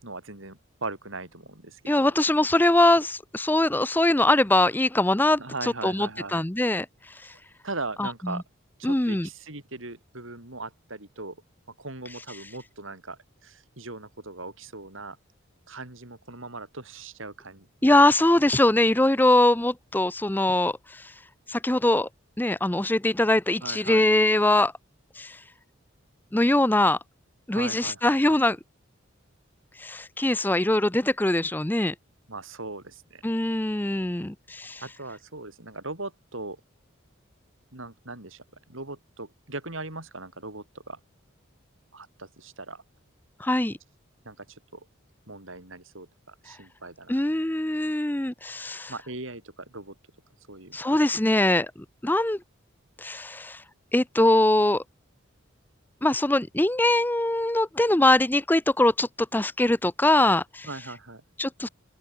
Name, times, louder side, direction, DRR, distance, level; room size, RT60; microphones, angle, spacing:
voice 1, 0.0-2.1 5.4-6.5 7.6-8.4 8.8-11.4 11.8-15.2 15.7-17.9 18.4-18.5 23.6-24.0 27.5-28.1 32.3-33.4 34.8-36.6 37.7-41.0 41.9-42.8 44.2-44.9 45.3-47.1 48.9-49.9 50.5-51.0 60.7-61.2, right 3 dB, 75° right, 5.5 m, -39 dB
voice 2, 1.9-6.9 7.2-7.3 8.0-8.4 8.8-9.3 17.8-21.1 21.5-22.1 22.4-24.7 25.2-25.4 26.3-27.0 27.5-28.6 29.8-31.9 33.2-34.8 43.4-43.8 47.1-48.9 50.7-51.7 52.0-52.4 53.0-53.6 53.9-54.8 56.0-60.7 61.4-61.7, left 1 dB, 10° left, 0.6 m, -22 dB
open air
head